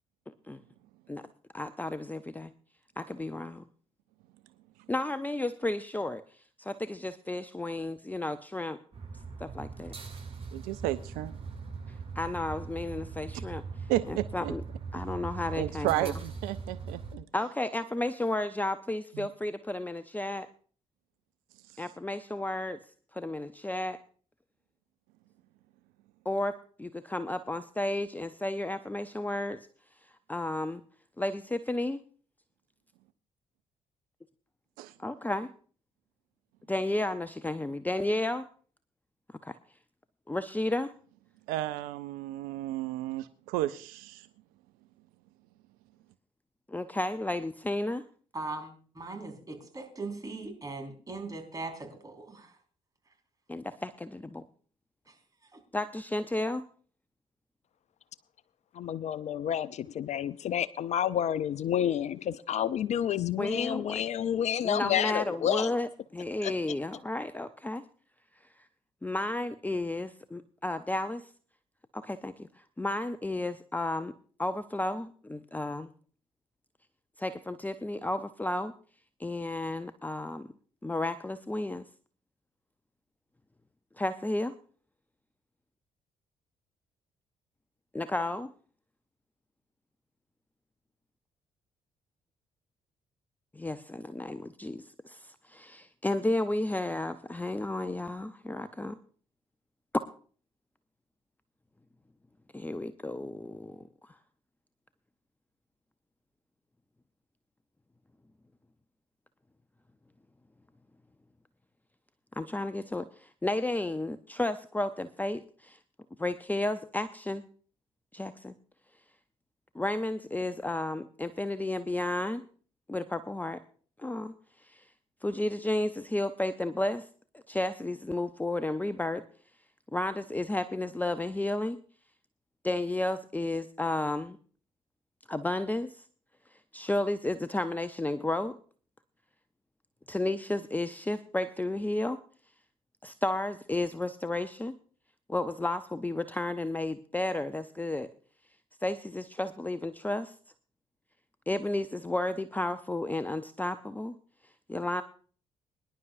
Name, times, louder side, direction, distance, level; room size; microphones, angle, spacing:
voice 1, 1.5-2.5 3.0-3.6 4.9-8.8 9.4-9.9 12.2-13.6 14.1-14.6 14.9-16.1 17.3-20.5 21.8-22.8 23.1-24.0 26.2-29.7 30.3-30.8 31.2-32.0 35.0-35.5 36.7-38.5 39.4-39.6 40.3-40.9 46.7-48.1 53.5-54.4 55.7-56.6 63.4-64.0 64.6-67.8 69.0-71.3 71.9-74.1 74.4-75.9 77.2-78.7 79.2-80.5 80.8-81.9 84.0-84.6 87.9-88.5 93.5-99.0 99.9-100.0 102.5-104.2 112.3-115.8 116.2-117.5 118.1-118.5 119.7-122.4 122.9-123.6 124.0-124.3 124.6-124.9 125.2-127.1 127.3-129.3 129.9-131.8 132.6-134.4 135.3-136.0 136.7-138.6 140.1-142.2 143.0-144.8 145.3-148.1 148.8-150.3 151.5-154.2 154.7-155.0, left 2 dB, 10° left, 0.7 m, -32 dB
sound 1, 8.9-17.2, right 5 dB, 40° right, 7.6 m, -41 dB
voice 2, 10.5-11.3 13.9-14.5 15.6-17.2 19.2-19.3 34.8-34.9 41.5-44.3, right 15 dB, 65° right, 0.5 m, -32 dB
voice 3, 48.3-52.5 55.1-55.2 55.5-55.6, right 3 dB, 25° right, 4.7 m, -40 dB
voice 4, 58.7-65.7 66.4-66.5, left 10 dB, 45° left, 0.5 m, -30 dB
23.5 x 11.0 x 2.6 m
figure-of-eight pair, 45°, 16 cm